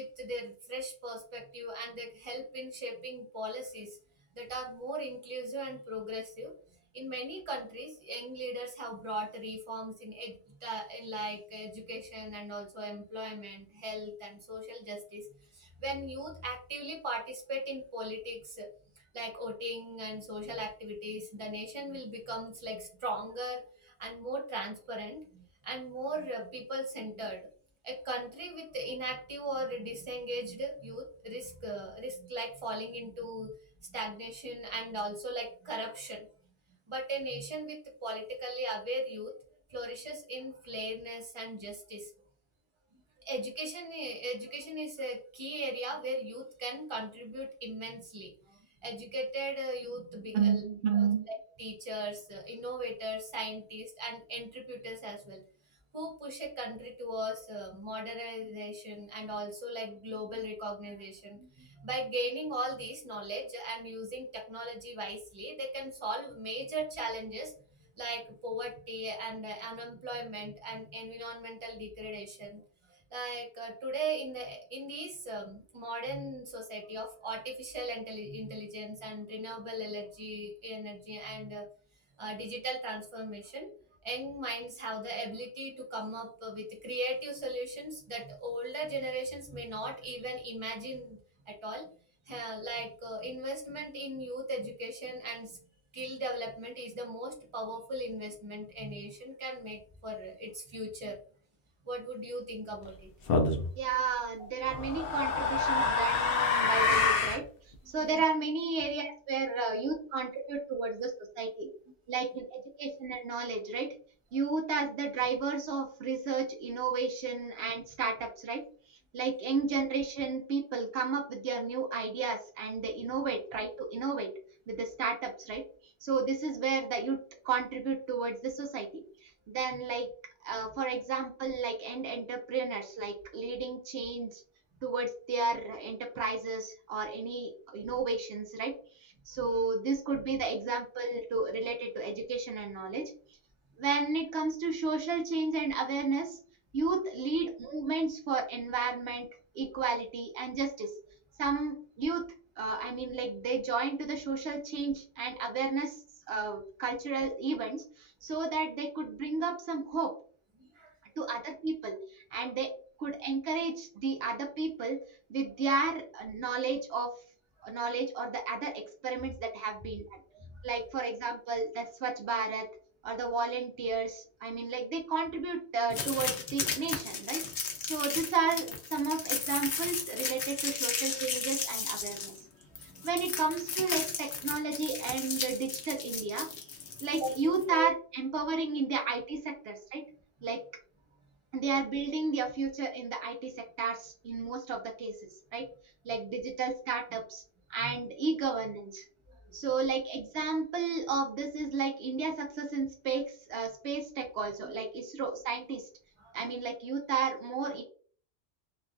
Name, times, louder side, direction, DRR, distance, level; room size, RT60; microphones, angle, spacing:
voice 1, 0.0-4.0 4.3-6.5 6.9-15.2 15.5-18.7 19.1-27.5 27.8-33.5 33.9-36.3 36.9-39.3 39.7-42.1 43.2-50.7 50.9-55.4 55.9-67.5 68.0-72.6 72.9-81.7 82.2-83.7 84.0-91.2 91.5-91.9 92.3-95.6 95.9-101.2 101.8-103.1 104.4-104.5 108.0-108.2 122.8-122.9 155.3-155.4 158.3-158.4 160.6-160.9 170.3-170.6 182.7-183.1 187.1-187.3 197.8-197.9 199.3-199.5 206.2-206.3, right 1 dB, 30° right, 0 dB, 0.7 m, -39 dB
voice 2, 50.3-51.3 103.8-107.4 107.9-111.1 111.4-111.7 112.1-113.9 114.3-118.6 119.1-124.3 124.7-125.6 126.0-127.2 127.4-130.1 130.4-134.4 134.8-138.7 139.0-143.0 143.8-146.4 146.7-149.3 149.5-150.9 151.4-152.2 152.6-156.0 156.3-160.1 161.2-161.9 162.3-162.7 163.0-165.0 165.3-167.1 167.6-170.0 170.6-172.6 173.0-182.4 183.0-186.5 187.0-190.0 190.4-190.6 191.5-193.5 193.8-195.1 195.5-195.6 196.0-197.4 197.7-199.0 199.5-205.8 206.3-207.8, right 4 dB, 70° right, 3 dB, 0.9 m, -33 dB
sound 1, 103.3-103.7 104.7-107.4, left 4 dB, 60° left, 0.7 m, -27 dB
sound 2, 175.9-187.6, left 6 dB, 80° left, 1.0 m, -35 dB
3.0 x 2.2 x 2.4 m, 0.43 s
omnidirectional pair, 1.2 m